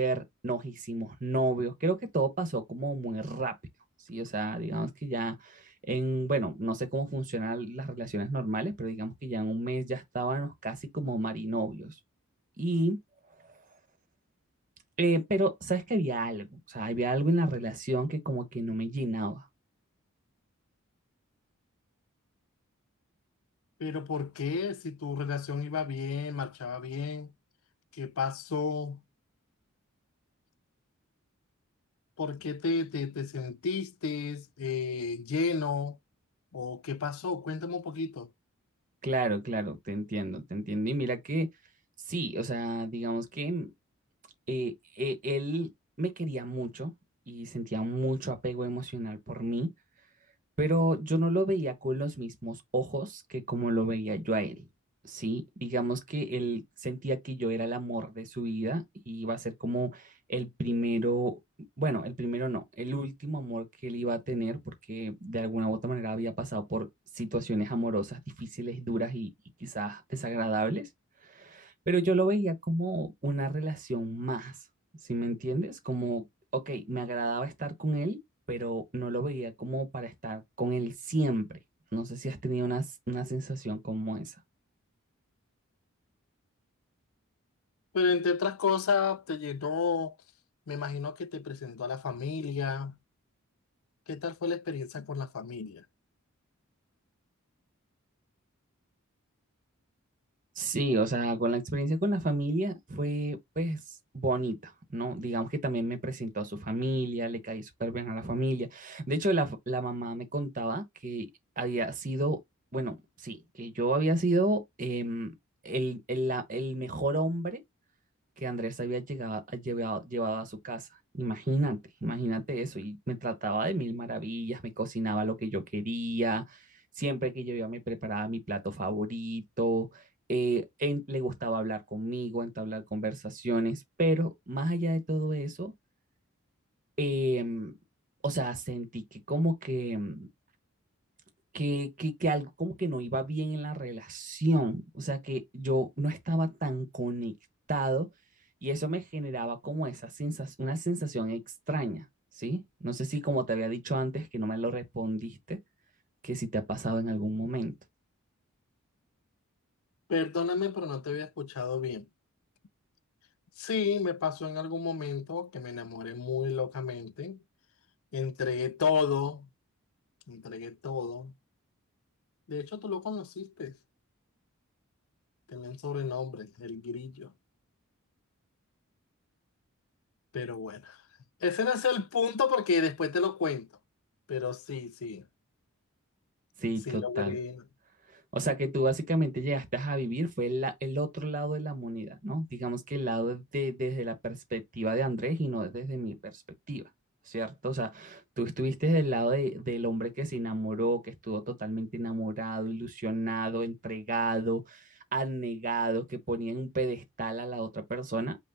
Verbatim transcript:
nos hicimos novios. Creo que todo pasó como muy rápido, ¿sí? O sea, digamos que ya en, bueno, no sé cómo funcionan las relaciones normales, pero digamos que ya en un mes ya estábamos casi como marinovios. Y, eh, pero, ¿sabes que había algo? O sea, había algo en la relación que como que no me llenaba. Pero ¿por qué? Si tu relación iba bien, marchaba bien, ¿qué pasó? ¿Por qué te, te, te sentiste eh, lleno? ¿O qué pasó? Cuéntame un poquito. Claro, claro, te entiendo, te entiendo. Y mira que sí, o sea, digamos que eh, eh, él me quería mucho y sentía mucho apego emocional por mí, pero yo no lo veía con los mismos ojos que como lo veía yo a él. Sí, digamos que él sentía que yo era el amor de su vida y iba a ser como el primero, bueno, el primero no, el último amor que él iba a tener porque de alguna u otra manera había pasado por situaciones amorosas difíciles, duras y, y quizás desagradables, pero yo lo veía como una relación más, ¿sí me entiendes? Como, ok, me agradaba estar con él, pero no lo veía como para estar con él siempre. No sé si has tenido una, una sensación como esa. Pero entre otras cosas, te llenó, me imagino que te presentó a la familia. ¿Qué tal fue la experiencia con la familia? Sí, o sea, con la experiencia con la familia fue pues bonita, ¿no? Digamos que también me presentó a su familia, le caí súper bien a la familia. De hecho, la, la mamá me contaba que había sido, bueno, sí, que yo había sido em, el, el, la- el mejor hombre que Andrés había llegado, llevado, llevado a su casa. Imagínate, imagínate eso. Y me trataba de mil maravillas, me cocinaba lo que yo quería, siempre que yo iba me preparaba mi plato favorito, eh, en- le gustaba hablar conmigo, entablar conversaciones, pero más allá de todo eso, em, o sea, sentí que como que, em, que, que, que algo como que no iba bien en la relación, o sea, que yo no estaba tan conectado y eso me generaba como esa sensación, una sensación extraña, ¿sí? No sé si como te había dicho antes que no me lo respondiste, que si te ha pasado en algún momento. Perdóname, pero no te había escuchado bien. Sí, me pasó en algún momento que me enamoré muy locamente. Entregué todo, entregué todo. De hecho, tú lo conociste. Tenía un sobrenombre, el Grillo. Pero bueno, ese no es el punto porque después te lo cuento. Pero sí, sí, Sí, sí total. logré. O sea que tú básicamente llegaste a vivir fue la- el otro lado de la moneda, ¿no? Digamos que el lado de, desde la perspectiva de Andrés y no desde mi perspectiva, ¿cierto? O sea, tú estuviste del lado de- del hombre que se enamoró, que estuvo totalmente enamorado, ilusionado, entregado, anegado, que ponía en un pedestal a la otra persona.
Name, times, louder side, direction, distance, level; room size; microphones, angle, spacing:
voice 1, 0.0-3.5 4.1-11.9 12.6-13.0 15.0-19.4 39.0-41.5 42.1-43.7 44.5-45.7 46.0-46.9 47.3-49.7 50.6-54.6 55.0-61.4 61.8-66.9 67.2-69.3 69.6-70.9 71.3-74.5 75.1-76.2 76.5-78.2 78.5-81.6 81.9-84.3 100.6-103.8 104.1-111.3 111.6-112.4 112.7-113.0 113.2-115.3 115.6-117.6 118.4-120.9 121.1-126.6 127.0-130.0 130.3-135.7 137.0-137.7 138.2-140.3 141.5-147.3 147.7-148.1 148.6-152.1 152.4-155.6 156.2-157.7 186.6-187.3 188.3-196.3 196.7-196.9 197.3-204.8 205.1-208.4, right 1 dB, 35° right, 0.9 m, -31 dB
voice 2, 23.8-27.3 27.9-29.0 32.2-36.0 36.5-38.3 87.9-90.1 90.7-93.0 94.1-95.8 160.1-162.1 163.6-167.4 168.1-169.5 170.3-171.3 172.5-173.8 175.5-177.3 180.3-181.0 181.4-183.7 184.3-185.3 186.8-187.6, left 5 dB, 80° left, 0.5 m, -31 dB
5.7 x 2.1 x 4.0 m
head